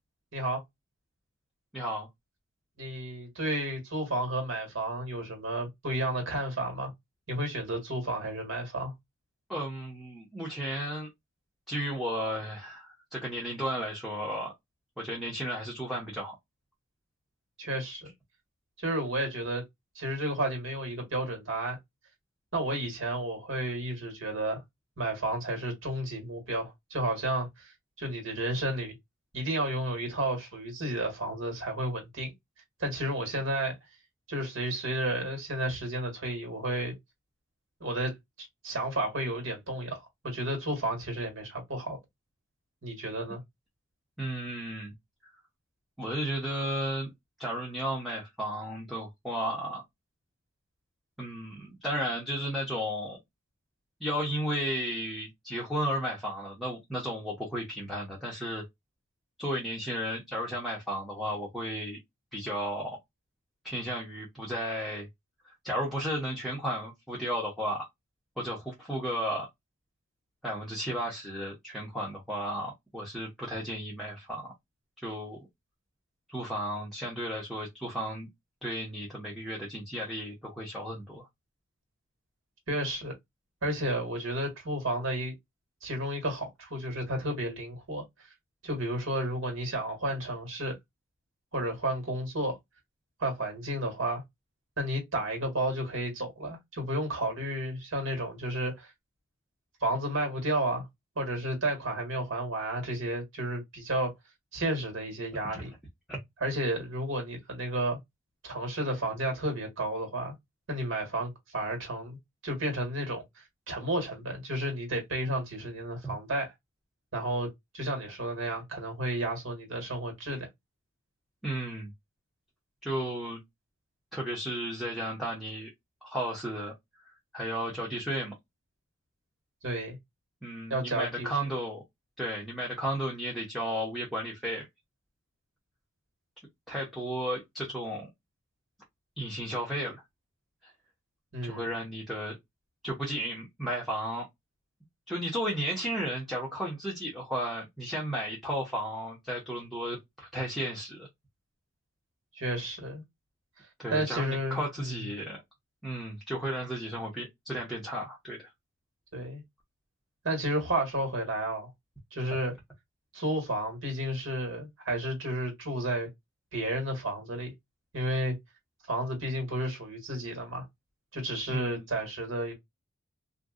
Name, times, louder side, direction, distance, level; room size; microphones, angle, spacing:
voice 1, 1.7-2.1 9.5-11.1 11.7-14.5 15.0-16.3 44.2-44.9 46.0-47.1 47.4-49.8 51.2-53.2 54.0-58.6 59.4-62.0 62.3-63.0 63.6-65.1 65.6-67.9 68.4-69.5 70.4-74.5 75.0-75.4 76.3-78.3 78.6-81.3 105.4-105.7 106.1-106.2 116.0-116.2 121.4-121.9 122.8-123.4 124.1-125.7 126.0-126.7 127.3-128.3 130.4-131.8 132.2-134.6 136.7-138.1 139.2-140.0 140.6-140.7 141.4-142.4 142.8-144.3 145.1-151.1 153.8-155.4 155.8-158.4 171.5-171.8, equal, ahead, 0.9 m, -34 dB
voice 2, 2.8-6.9 7.3-8.9 17.6-18.1 18.8-19.6 19.9-21.8 22.5-24.6 25.0-27.7 28.0-28.9 29.3-32.3 32.8-33.7 34.3-36.9 37.8-42.0 42.8-43.4 82.7-83.1 83.6-85.3 85.8-88.0 88.6-90.7 91.5-92.6 93.2-94.2 94.8-98.9 99.8-100.9 101.1-104.1 104.5-105.7 106.4-108.0 108.4-110.3 110.7-112.2 112.4-116.5 117.1-117.5 117.7-120.5 129.6-130.0 130.7-131.3 141.3-141.6 152.3-153.0 153.9-155.0 159.1-159.4 160.2-161.7 162.1-162.5 163.1-166.1 166.5-167.5 167.9-168.3 168.9-170.6 171.1-172.5, right 1 dB, 65° right, 1.6 m, -32 dB
2.6 x 2.2 x 3.6 m
head